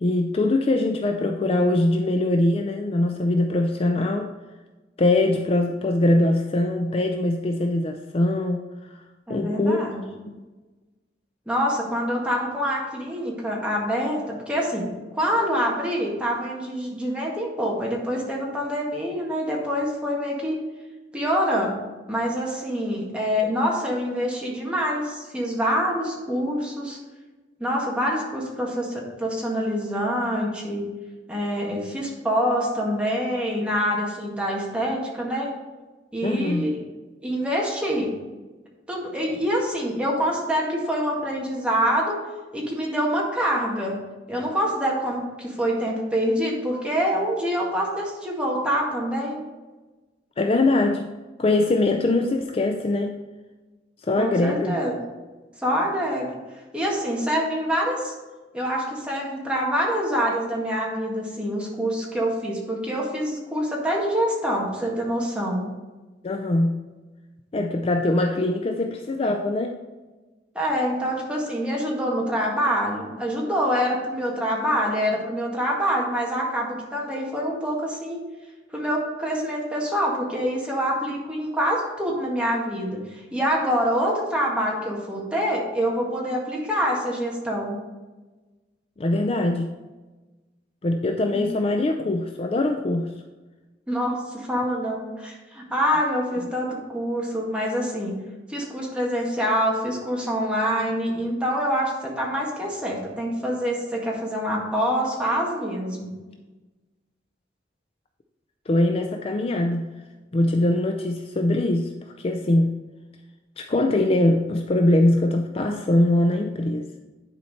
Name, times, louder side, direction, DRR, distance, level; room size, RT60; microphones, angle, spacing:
voice 1, 0.0-4.3 5.0-8.6 8.9-9.0 9.3-9.8 36.2-36.7 50.4-51.1 51.4-53.2 54.0-54.8 66.2-66.8 67.5-69.8 89.0-89.7 90.8-93.1 108.7-109.9 110.3-111.9 112.2-112.7 113.6-116.9, left 2 dB, 30° left, 5 dB, 0.4 m, -22 dB
voice 2, 9.3-10.1 11.5-20.6 21.1-21.8 22.1-27.0 27.6-30.8 31.3-35.5 36.1-36.8 37.2-38.1 38.9-42.2 42.5-44.0 44.3-49.4 54.2-54.9 55.6-56.4 56.7-58.1 58.5-65.7 70.6-78.2 78.7-87.8 91.3-91.5 93.9-98.1 98.5-106.1, equal, 5° right, -3 dB, 1.8 m, -26 dB
10.5 x 4.6 x 4.2 m, 1.2 s
head